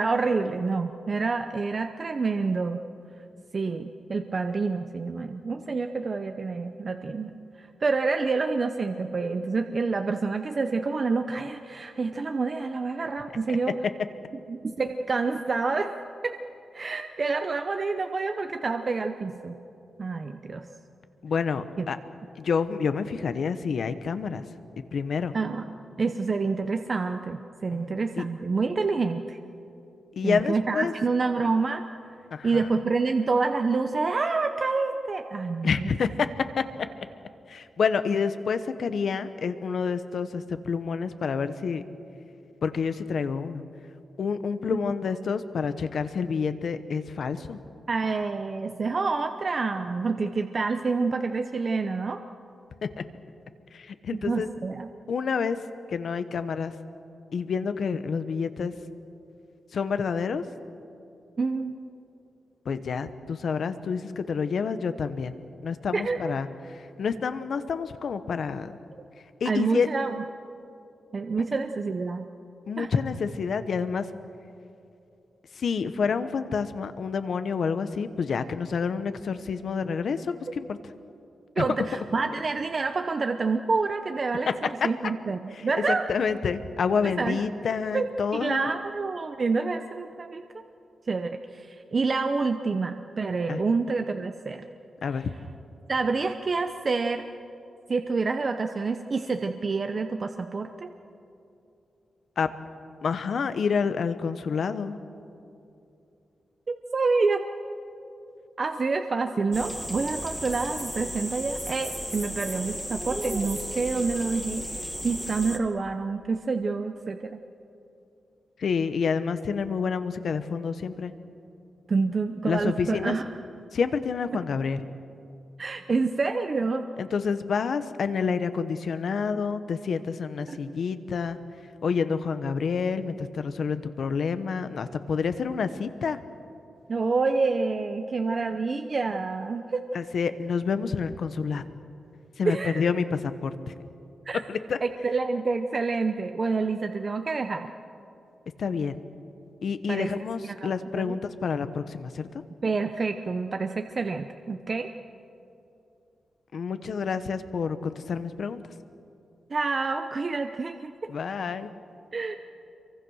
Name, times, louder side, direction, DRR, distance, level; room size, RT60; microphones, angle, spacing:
voice 1, 0.0-2.8 3.5-7.3 7.8-13.8 14.5-16.4 16.7-19.6 20.0-20.7 21.8-21.9 25.3-25.7 26.0-29.4 30.2-31.8 32.4-35.9 47.9-52.2 54.1-54.9 61.4-61.8 65.9-66.2 69.4-70.3 71.1-72.2 72.8-72.9 81.6-86.1 87.0-87.4 87.9-88.1 88.3-90.4 91.1-94.6 95.9-97.3 97.9-100.9 106.7-107.5 108.6-117.4 121.9-123.2 125.6-126.9 130.5-130.7 136.9-139.8 142.4-142.8 144.3-144.4 144.8-147.7 149.9-150.1 150.4-151.2 152.6-154.9 159.5-160.9 162.1-162.4, right 4 dB, 35° right, 6 dB, 0.8 m, -28 dB
voice 2, 21.2-22.0 22.4-24.4 24.9-25.3 27.7-28.2 30.1-30.9 32.3-32.5 35.6-36.3 36.6-36.7 37.5-41.8 42.6-43.6 44.2-47.6 52.8-53.0 53.7-54.5 55.1-55.6 55.9-56.7 57.3-58.7 59.7-60.4 62.6-65.3 65.6-66.5 67.0-68.7 69.4-69.9 72.7-74.1 75.6-80.8 81.6-81.7 84.8-84.9 86.1-88.7 93.5-93.6 95.0-95.3 102.4-102.5 103.0-105.0 118.6-121.1 122.4-123.2 123.7-124.8 127.0-131.4 131.8-136.2 139.9-141.6 142.4-143.5 144.5-144.8 148.6-149.0 149.6-152.4 156.5-158.6 161.1-161.7, left 5 dB, 60° left, 11 dB, 1.1 m, -28 dB
sound 1, 109.5-115.6, equal, ahead, 1.3 m, -34 dB
27.5 x 24.0 x 6.4 m, 2.7 s
wide cardioid pair, 175°, 0 cm